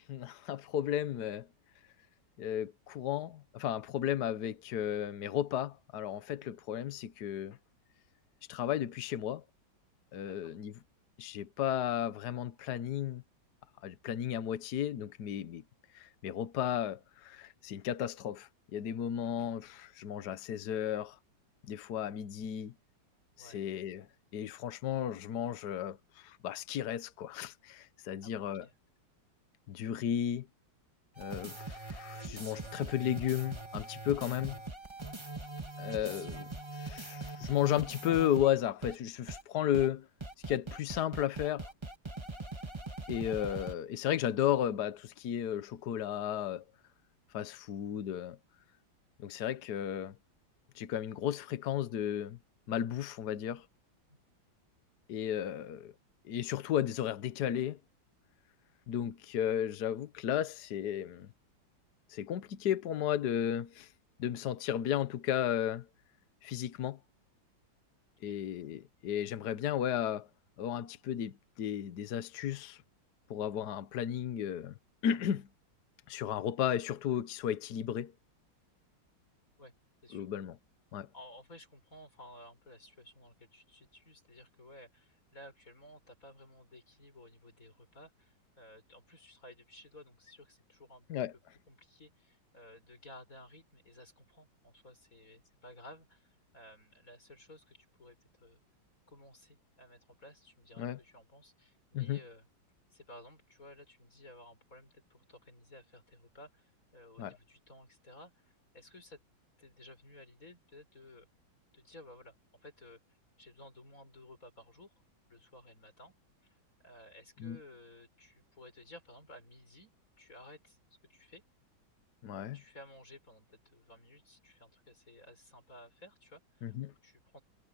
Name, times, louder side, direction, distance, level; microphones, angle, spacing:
voice 1, 0.1-1.5 2.4-7.6 8.5-9.4 10.1-10.7 11.2-13.2 13.8-15.6 15.9-21.2 21.7-22.7 23.4-24.1 24.3-28.6 29.7-30.5 31.2-34.6 35.8-36.5 36.7-40.1 40.5-41.7 43.1-46.6 47.3-48.4 49.2-50.1 50.8-52.4 52.7-53.7 55.1-55.9 56.2-57.8 58.9-61.3 62.1-63.9 64.2-65.9 66.4-67.0 68.2-70.3 70.6-72.8 73.3-74.7 75.0-75.5 76.1-78.1 80.1-80.6 80.9-81.1 91.1-91.3 100.8-101.0 101.9-102.2 107.2-107.4 117.4-117.6 122.2-122.6 126.6-126.9, left 10 dB, 60° left, 1.4 m, -34 dB
voice 2, 10.2-10.6 23.4-23.6 28.2-28.7 35.1-35.2 54.1-54.2 68.2-68.4 79.6-79.7 80.0-80.3 81.1-91.1 91.7-98.6 99.1-102.5 102.9-109.2 109.6-111.3 111.7-114.9 115.3-116.1 116.4-119.9 120.2-120.8 121.1-121.4 122.5-126.7 127.0-127.4, left 1 dB, 45° left, 6.6 m, -55 dB
sound 1, 31.2-38.5 38.8-38.9 39.3-39.4 39.7-39.9 40.2-43.7, right 3 dB, 15° right, 1.6 m, -42 dB
omnidirectional pair, 2.1 m